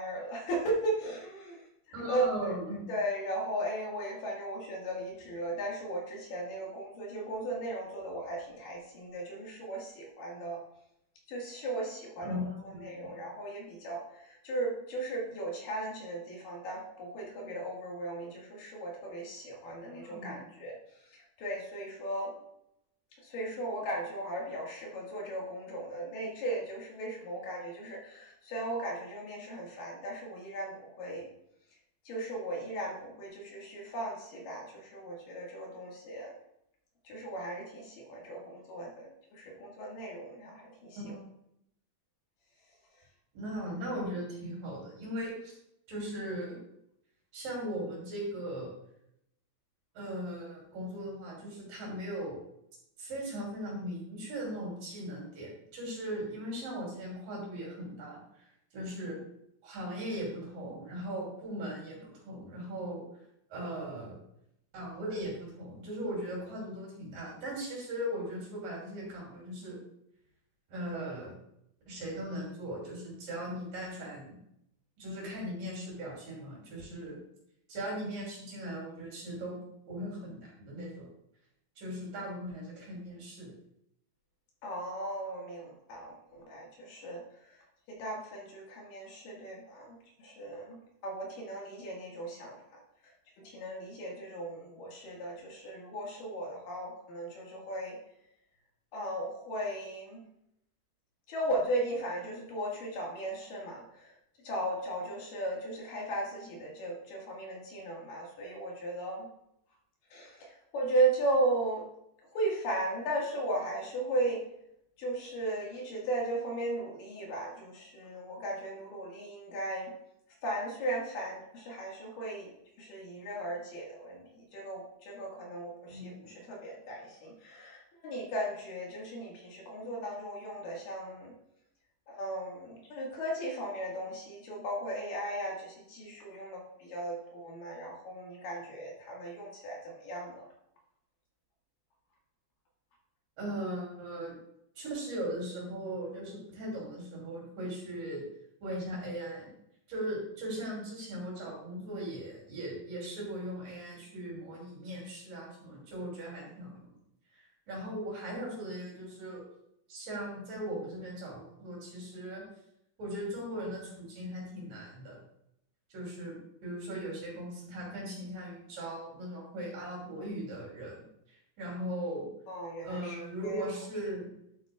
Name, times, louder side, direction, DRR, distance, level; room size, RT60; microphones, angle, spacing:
voice 1, 0.0-2.6 2.9-10.6 11.3-12.4 12.8-22.4 23.2-31.3 32.0-36.4 37.0-41.1 84.6-98.0 98.9-100.2 101.3-104.1 104.4-109.3 110.1-111.9 112.3-114.4 115.0-119.9 120.4-131.3 132.1-140.5 172.5-173.2 173.4-173.7, right 1 dB, 70° left, -2 dB, 3.2 m, -36 dB
voice 2, 1.9-2.8 12.2-13.0 19.9-20.4 40.9-41.2 43.3-45.6 45.9-46.6 47.3-48.7 50.0-52.4 53.0-58.5 58.7-59.2 59.6-63.0 63.5-64.2 64.7-69.8 70.7-71.3 71.9-74.4 75.0-77.2 77.7-79.6 79.9-81.1 81.8-83.5 125.9-126.3 143.4-144.3 144.8-148.2 148.6-149.5 149.9-156.9 157.4-159.4 159.9-162.4 163.0-165.2 165.9-171.1 171.6-172.3 172.8-174.3, equal, 65° right, -3 dB, 4.3 m, -38 dB
11.0 x 8.2 x 2.3 m, 0.78 s
omnidirectional pair, 4.2 m